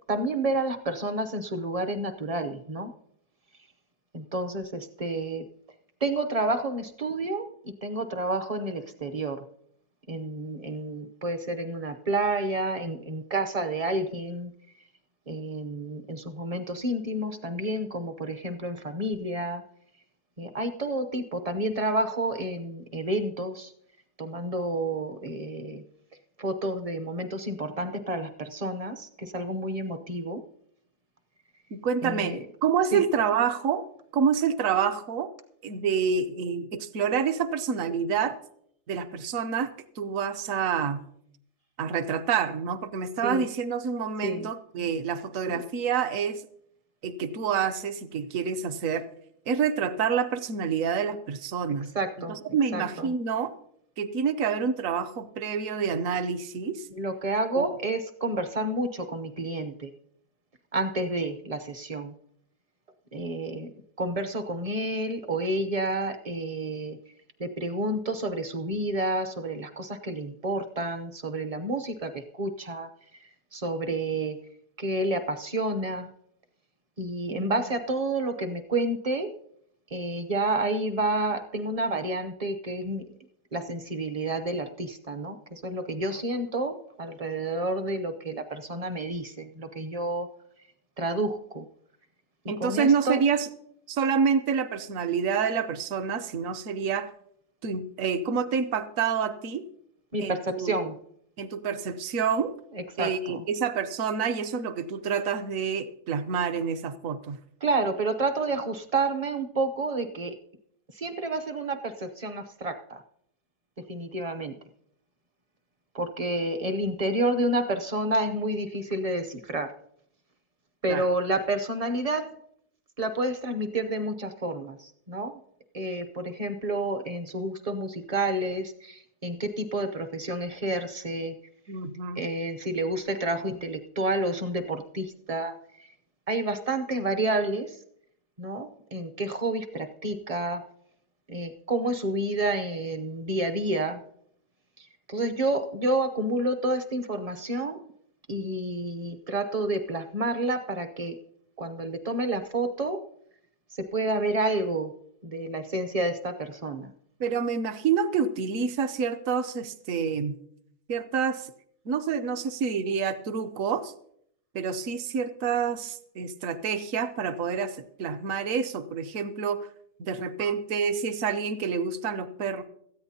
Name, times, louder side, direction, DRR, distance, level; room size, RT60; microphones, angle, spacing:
voice 1, 0.1-2.9 4.1-5.5 6.0-9.4 10.1-14.5 15.3-19.6 20.4-23.7 24.2-25.8 26.4-30.4 32.0-32.4 32.9-33.0 43.2-43.4 44.2-44.5 44.8-44.9 45.5-45.6 51.9-52.4 52.7-53.1 56.9-59.9 60.7-62.1 63.1-63.7 64.0-67.0 67.4-72.9 73.5-74.4 74.8-76.1 77.0-79.3 79.9-83.0 83.5-90.3 91.0-91.6 92.6-93.2 100.1-100.9 102.7-103.4 107.6-110.4 110.9-113.0 113.9-114.6 115.9-119.8 120.8-122.4 123.0-125.4 125.7-131.4 132.1-135.6 136.3-137.8 138.4-140.7 141.3-144.0 144.8-147.8 148.3-151.2 151.6-153.0 153.8-154.9 155.2-156.9, right 2 dB, 40° right, 7 dB, 0.5 m, -30 dB
voice 2, 31.7-33.8 34.1-35.3 35.6-38.3 38.9-41.0 41.8-46.4 47.0-49.0 49.5-51.9 52.3-53.5 54.0-56.9 57.6-57.7 77.3-77.6 92.5-93.5 93.9-97.1 97.6-99.6 100.2-100.9 101.4-102.5 103.0-107.4 120.9-121.0 131.7-132.3 157.2-160.4 160.9-161.5 161.8-163.9 164.5-169.7 170.0-172.6, right 6 dB, 60° right, 11 dB, 1.1 m, -28 dB
18.0 x 13.5 x 2.8 m, 0.70 s
omnidirectional pair, 1.7 m